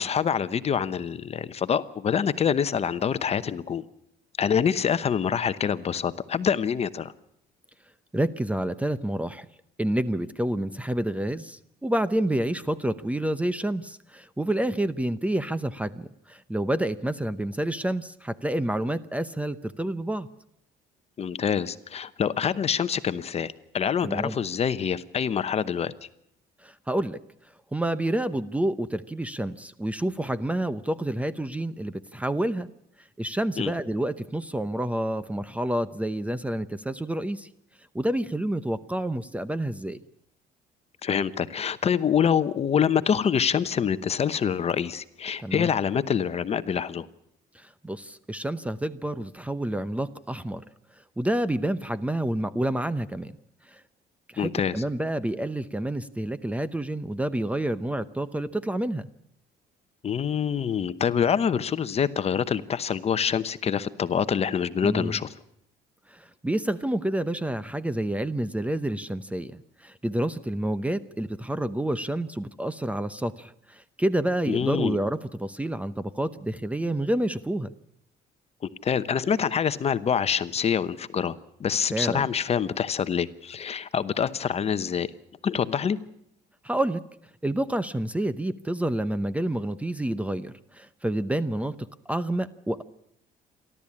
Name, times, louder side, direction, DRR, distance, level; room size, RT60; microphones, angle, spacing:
voice 1, 0.0-3.8 4.4-7.1 21.2-25.9 33.6-33.7 41.0-47.1 54.4-54.8 60.0-65.3 74.5-75.0 78.8-85.1 85.4-86.0, left 7 dB, 40° left, 13 dB, 0.9 m, -26 dB
voice 2, 8.1-9.5 9.8-20.3 24.0-24.4 26.6-27.2 27.7-32.7 33.2-37.5 37.9-40.0 45.4-45.7 47.5-50.6 51.2-53.3 53.7-53.8 54.3-59.0 64.8-65.2 66.1-77.7 81.9-82.3 86.6-87.0 87.4-91.8 92.1-92.8, right 1 dB, 10° right, 15 dB, 0.8 m, -28 dB
29.0 x 12.5 x 8.6 m, 0.73 s
cardioid pair, 110°, 17 cm